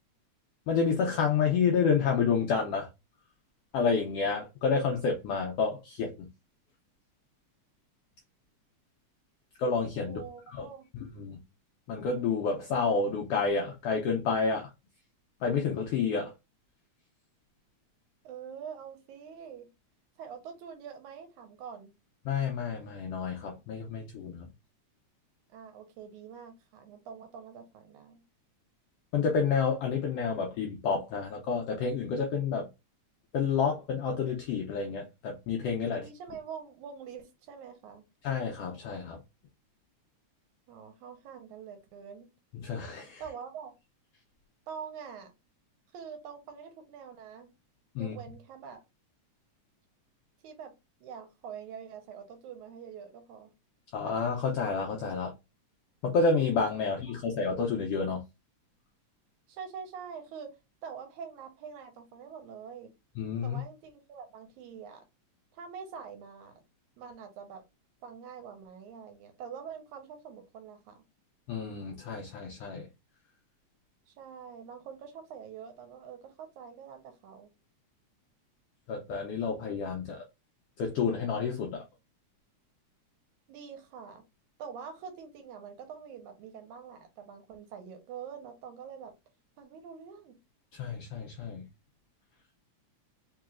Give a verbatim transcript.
มันจะมีสักครั้งไหมที่ได้เดินทางไปดวงจันทร์นะอะไรอย่างเงี้ยก็ได้คอนเซปต์มาก็เขียนก็ลองเขียนดูก็อืมมันก็ดูแบบเศร้าดูไกลอ่ะไกลเกินไปอ่ะไปไม่ถึงสักทีอ่ะเออเอาสิใส่ออโต้จูนเยอะไหมถามก่อนไม่ไม่ไม่น้อยครับไม่ไม่จูนครับอ่าโอเคดีมากค่ะงั้นตรงว่าตรงน่าจะฟังได้มันจะเป็นแนวอันนี้เป็นแนวแบบดีมป๊อปนะแล้วก็แต่เพลงอื่นก็จะเป็นแบบเป็นล็อกเป็นอัลเทอร์เนทีฟอะไรเงี้ยแต่มีเพลงนี้แหละที่นี่ใช่ไหมวงวงลิสใช่ไหมคะใช่ครับใช่ครับอ๋อเข้าห่างกันเหลือเกินใช่แต่ว่าแบบตองอ่ะคือตองฟังได้ทุกแนวนะยกเว้นอืมแค่แบบที่แบบอยากขออย่างเดียวอย่าใส่ออโต้จูนมาให้เยอะๆก็พออ่าเข้าใจแล้วเข้าใจแล้วมันก็จะมีบางแนวที่เขาใส่ออโต้จูนเยอะๆเนาะใช่ใช่ใช่คือแต่ว่าเพลงรักเพลงอะไรต้องฟังได้หมดเลยอืแต่ว่าจมริงๆคือแบบบางทีอ่ะถ้าไม่ใส่มามันอาจจะแบบฟังง่ายกว่าไหมอะไรเงี้ยแต่ว่าเป็นความชอบส่วนบุคคลแหละค่ะอืมใช่ใช่ใช่ใช่บางคนก็ชอบใส่เยอะๆแต่ก็เออก็เข้าใจก็แล้วแต่เขาแต่แต่อันนี้เราพยายามจะจะจูนให้น้อยที่สุดอ่ะดีค่ะแต่ว่าคือจริงๆอ่ะมันก็ต้องมีแบบมีกันบ้างแหละแต่บางคนใส่เยอะเกินแล้วตองก็เลยแบบฟังไม่รู้เรื่องใช่ใช่ใช่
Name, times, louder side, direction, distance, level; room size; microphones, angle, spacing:
voice 1, 0.7-2.9 3.7-6.3 9.6-10.2 10.5-10.6 10.9-11.4 11.9-14.7 15.4-16.3 22.2-24.5 29.1-32.7 33.3-36.1 38.2-39.2 42.5-43.2 47.9-48.2 53.9-55.3 56.0-58.2 63.2-63.6 71.5-72.9 78.9-80.3 80.8-81.8 90.7-91.7, left 5 dB, 80° left, 1.4 m, -29 dB
voice 2, 10.0-10.9 18.2-19.7 20.2-21.9 25.5-28.2 35.9-38.0 40.7-42.3 43.2-43.8 44.7-45.3 45.9-47.6 48.0-48.8 50.4-50.7 51.0-53.5 57.1-57.2 59.5-60.6 60.8-62.9 63.4-65.0 65.5-66.6 67.0-67.6 68.0-71.0 74.1-77.5 83.5-84.2 84.6-89.1 89.6-90.4, right 7 dB, 80° right, 2.2 m, -45 dB
4.6 x 2.9 x 2.4 m
omnidirectional pair, 3.4 m